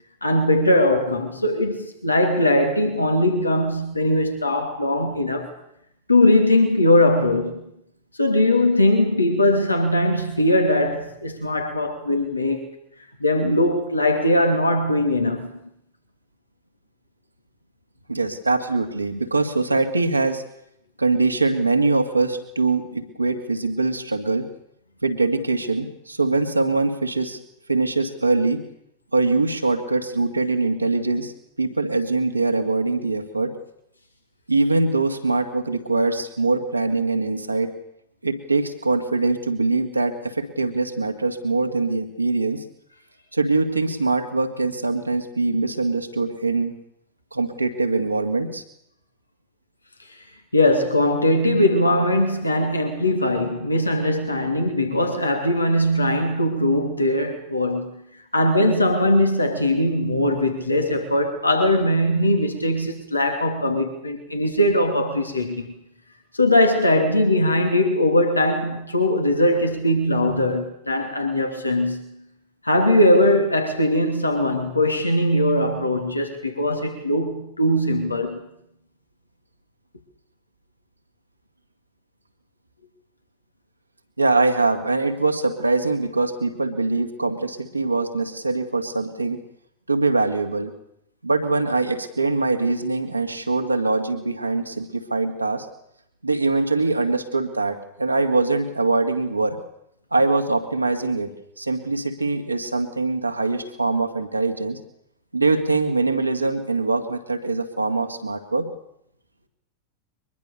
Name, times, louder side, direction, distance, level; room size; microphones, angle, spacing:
voice 1, 0.2-5.5 6.1-7.6 8.2-12.6 13.2-15.5 50.5-58.0 58.3-65.7 66.3-72.2 72.6-78.4, left 1 dB, 80° left, 2.9 m, -20 dB
voice 2, 18.1-20.4 21.0-24.5 25.0-27.4 27.7-28.6 29.1-31.3 31.6-33.5 34.5-37.7 38.2-42.6 43.3-46.7 47.3-48.6 84.2-89.4 89.9-90.7 91.2-95.7 96.2-99.6 100.1-101.3 101.6-104.8 105.3-108.7, right 3 dB, 85° right, 2.3 m, -23 dB
23.5 x 21.5 x 6.8 m
figure-of-eight pair, 90°, 0 cm